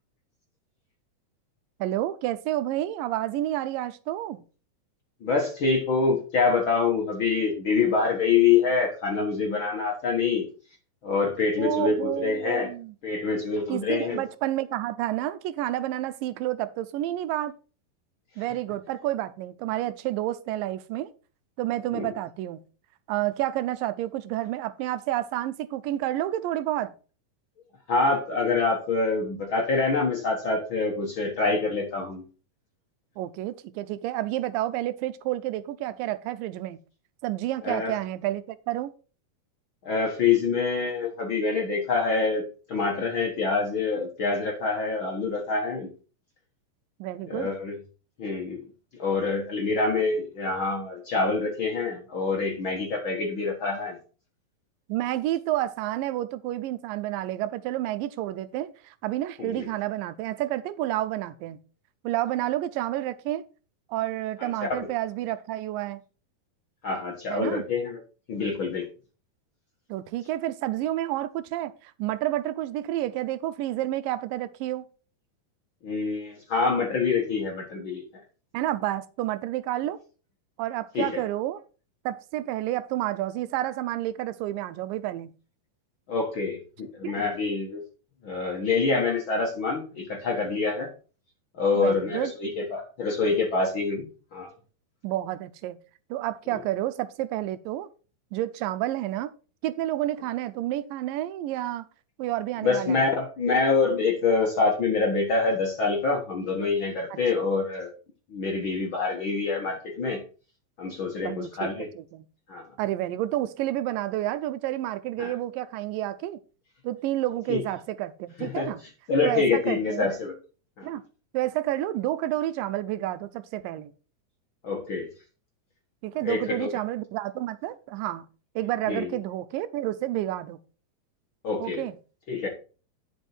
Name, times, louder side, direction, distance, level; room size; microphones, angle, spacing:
voice 1, 1.8-4.4 11.6-12.9 13.7-17.5 18.4-21.1 21.6-22.6 23.1-26.9 33.2-36.8 37.2-38.9 47.0-47.5 54.9-61.6 62.0-63.5 63.9-66.0 67.3-67.6 69.9-74.9 78.5-80.0 80.6-81.6 82.1-85.3 87.0-87.2 91.8-92.3 95.0-95.8 96.1-97.9 98.3-99.3 99.6-101.9 102.2-103.0 107.1-107.5 111.2-112.3 112.8-116.4 116.8-118.8 119.2-120.1 120.8-121.0 121.3-123.9 126.0-128.3 128.6-130.6 131.6-132.0, right 14 dB, 85° right, 2.2 m, -30 dB
voice 2, 5.2-10.4 11.0-12.7 13.0-14.2 21.9-22.1 27.9-32.2 37.6-37.9 39.8-45.9 47.3-47.8 48.2-48.6 48.9-54.0 59.4-59.6 64.4-64.5 66.8-68.0 68.3-68.8 75.8-78.0 80.9-81.2 86.1-87.8 88.2-90.9 91.5-94.5 102.6-107.9 108.3-110.2 110.8-111.9 112.5-112.6 115.2-115.3 117.5-117.6 118.4-118.7 119.1-120.3 120.8-120.9 124.6-125.1 126.2-126.4 128.9-129.1 131.4-131.8 132.3-132.5, left 4 dB, 55° left, 1.5 m, -26 dB
10.0 x 5.3 x 4.4 m
omnidirectional pair, 4.0 m